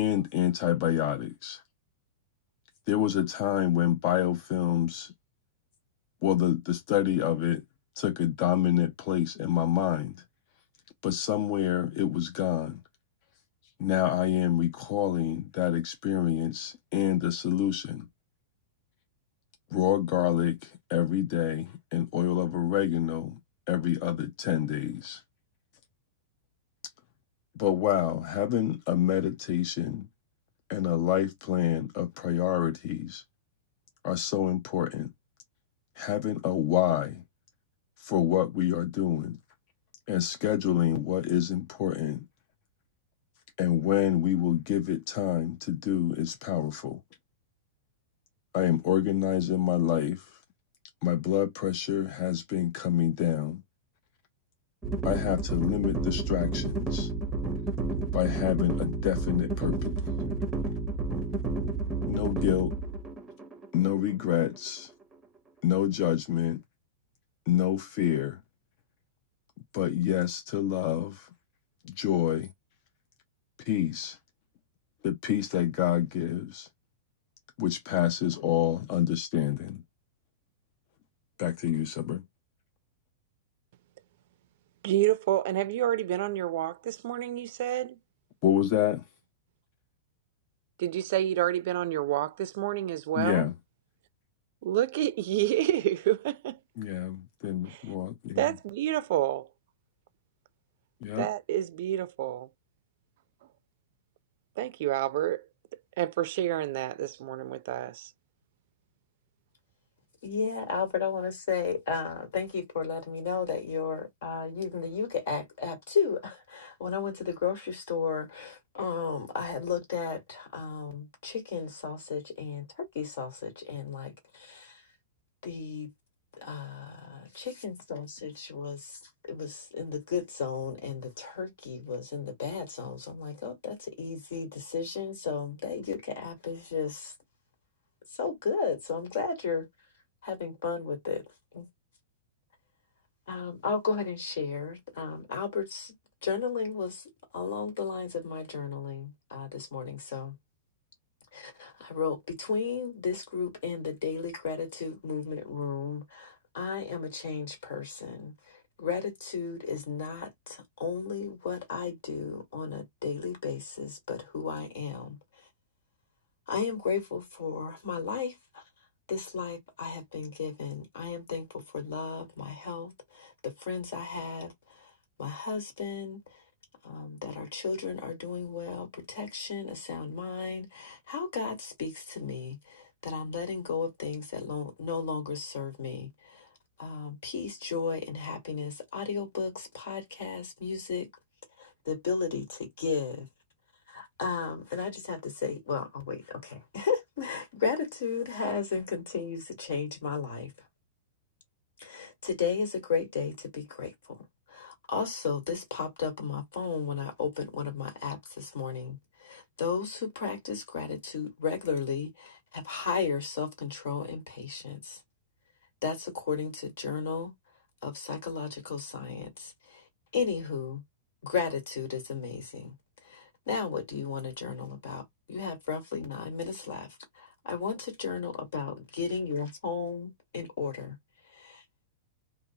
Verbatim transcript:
and antibiotics. There was a time when biofilms, well, the, the study of it took a dominant place in my mind, but somewhere it was gone. Now I am recalling that experience and the solution. Raw garlic every day and oil of oregano every other ten days. But wow, having a meditation and a life plan of priorities are so important. Having a why for what we are doing and scheduling what is important and when we will give it time to do is powerful. I am organizing my life. My blood pressure has been coming down. I have to limit distractions by having a definite purpose. No guilt, no regrets, no judgment, no fear, but yes to love, joy, peace, the peace that God gives, which passes all understanding. Back to you, Sabra. Beautiful. And have you already been on your walk this morning, you said? What was that? Did you say you'd already been on your walk this morning as well? Yeah. Look at you. Yeah, I've been walking. Yeah. That's beautiful. Yeah. That is beautiful. Thank you, Albert, and for sharing that this morning with us. Yeah, Albert, I want to say uh, thank you for letting me know that you're uh, using the Yuka app, app too. When I went to the grocery store, um, I had looked at um, chicken sausage and turkey sausage, and like the uh, chicken sausage was it was in the good zone, and the turkey was in the bad zone. So I'm like, oh, that's an easy decision. So that Yuka app is just so good. So I'm glad you're having fun with it. Um, I'll go ahead and share. Um, Albert's journaling was along the lines of my journaling uh, this morning. So I wrote, between this group and the Daily Gratitude Movement Room, I am a changed person. Gratitude is not only what I do on a daily basis, but who I am. I am grateful for my life. This life I have been given. I am thankful for love, my health, the friends I have, my husband, um, that our children are doing well, protection, a sound mind, how God speaks to me, that I'm letting go of things that lo- no longer serve me. Um, peace, joy, and happiness, audiobooks, podcasts, music, the ability to give. Um, and I just have to say, well, oh, wait, okay. Gratitude has and continues to change my life. Today is a great day to be grateful. Also, this popped up on my phone when I opened one of my apps this morning. Those who practice gratitude regularly have higher self-control and patience. That's according to Journal of Psychological Science. Anywho, gratitude is amazing. Now, what do you want to journal about? You have roughly nine minutes left. I want to journal about getting your home in order.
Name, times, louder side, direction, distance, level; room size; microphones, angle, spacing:
voice 1, 0.0-1.6 2.9-5.1 6.2-7.6 8.0-10.1 11.0-12.8 13.8-18.1 19.7-23.4 23.7-25.2 27.6-30.1 30.7-33.2 34.0-35.1 36.0-37.2 38.0-39.4 40.1-42.3 43.6-47.0 48.5-50.4 51.0-53.6 55.0-57.1 58.1-60.0 62.1-62.7 63.7-64.9 65.6-66.6 67.5-68.4 69.7-71.3 71.8-72.5 73.7-74.2 75.0-76.7 77.6-79.8 81.4-82.2 88.4-89.0 93.2-93.5 96.8-98.4 101.0-101.3, left 12 dB, 45° left, 0.4 m, -27 dB
sound 1, 54.8-64.9, right 3 dB, 10° right, 0.6 m, -31 dB
voice 2, 84.8-88.0 90.8-93.5 94.6-96.6 97.7-97.9 98.4-99.5 101.2-102.5 104.6-105.4 106.0-108.1, right 13 dB, 55° right, 0.3 m, -28 dB
voice 3, 110.2-124.8 125.4-125.9 126.3-129.0 129.3-137.1 138.2-139.7 140.2-141.2 141.5-141.7 143.3-145.9 146.2-150.3 151.3-165.2 166.5-168.6 169.1-174.9 175.2-176.4 176.8-186.5 186.8-191.1 191.6-193.3 193.9-200.5 201.8-215.0 215.8-217.3 217.8-219.8 220.1-220.8 221.2-222.7 223.0-231.0 231.3-231.6, left 6 dB, 75° left, 1.6 m, -34 dB
2.6 x 2.4 x 2.6 m
supercardioid pair, 155°, 0 cm